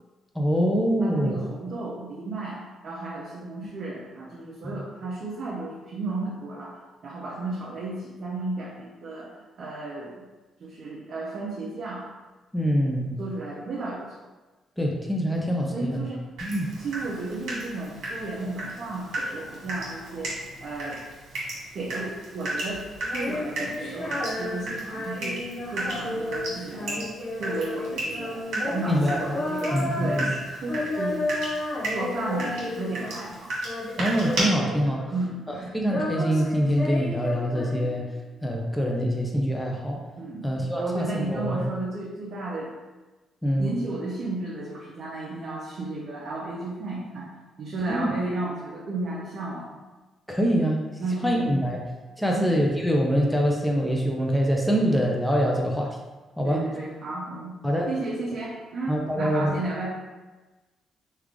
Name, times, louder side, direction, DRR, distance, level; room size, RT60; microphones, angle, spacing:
voice 1, 0.4-1.3 12.5-13.2 14.8-16.0 16.4-16.7 28.9-29.4 29.7-30.3 34.0-35.0 35.7-38.0 38.4-40.0 40.4-41.7 43.4-43.7 47.9-48.1 50.3-50.8 51.2-51.8 52.2-55.9 56.4-56.6 57.6-57.9 58.9-59.6, equal, 5° left, -1 dB, 0.5 m, -24 dB
voice 2, 1.0-6.8 7.0-10.2 10.6-12.0 13.2-14.1 15.7-16.2 16.7-20.3 20.6-21.0 21.7-22.8 23.1-25.4 25.7-27.1 27.4-30.3 30.6-31.3 31.9-33.5 35.1-35.8 40.2-42.7 43.6-47.3 47.6-49.8 51.0-51.4 52.3-52.5 56.4-57.6 57.9-59.9, right 2 dB, 55° right, -5 dB, 0.6 m, -33 dB
Water tap faucet / Drip, 16.4-34.4, right 1 dB, 80° right, 1.4 m, -35 dB
Female singing, 23.0-33.3 33.6-35.3 35.5-38.2, left 2 dB, 35° left, 1.1 m, -32 dB
3.2 x 2.4 x 3.5 m, 1.2 s
cardioid pair, 90°, 0 cm